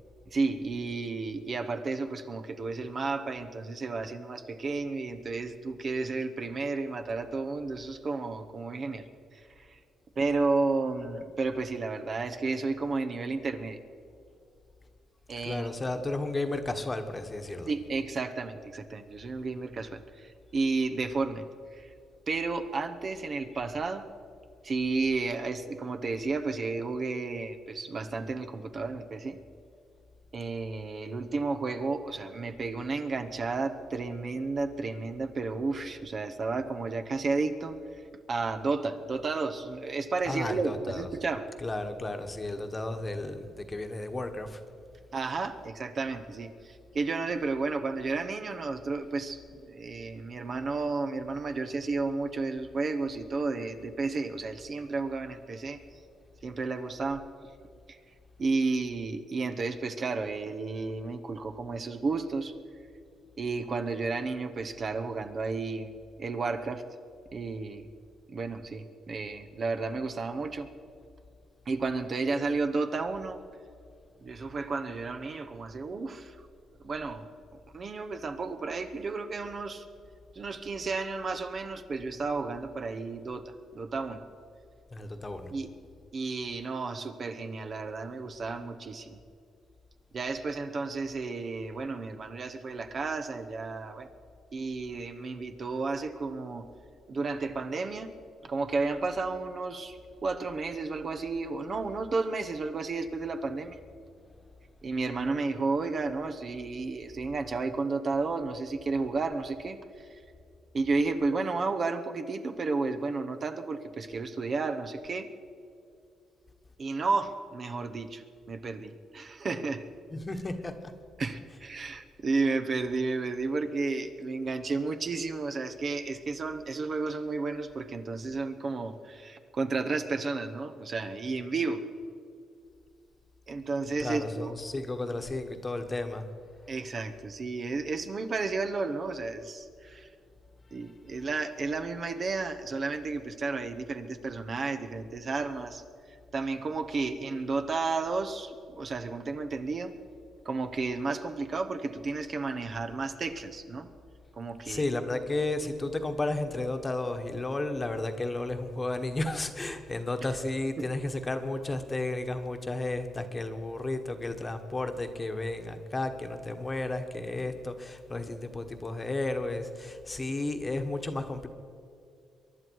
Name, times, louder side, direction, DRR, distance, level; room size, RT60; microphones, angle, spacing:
voice 1, 0.3-9.0 9.3-9.8 10.2-13.8 15.3-15.7 15.9-16.0 17.7-21.5 21.7-21.9 22.3-24.1 24.6-29.4 30.3-37.8 38.3-41.5 45.1-55.8 56.4-57.2 57.9-58.0 58.4-62.5 63.4-65.9 66.2-66.9 67.3-67.9 68.3-70.7 71.7-73.4 74.2-76.3 76.8-77.3 77.7-79.8 80.3-84.2 85.5-85.7 86.1-89.2 90.1-94.1 94.5-96.7 97.1-98.1 98.4-103.8 104.8-110.1 110.7-115.3 116.8-119.8 121.2-131.8 133.5-134.5 136.7-140.1 140.7-145.8 146.3-149.9 150.4-153.9 154.4-154.8 160.2-160.4 160.8-160.9, right 3 dB, 45° right, 7 dB, 0.9 m, -32 dB
voice 2, 15.4-17.7 40.2-41.1 41.6-44.6 84.9-85.5 120.1-120.7 121.5-121.6 134.0-136.2 154.6-171.5, left 2 dB, 25° left, 7 dB, 1.3 m, -33 dB
23.5 x 10.5 x 4.7 m, 2.4 s
cardioid pair, 90°, 0 cm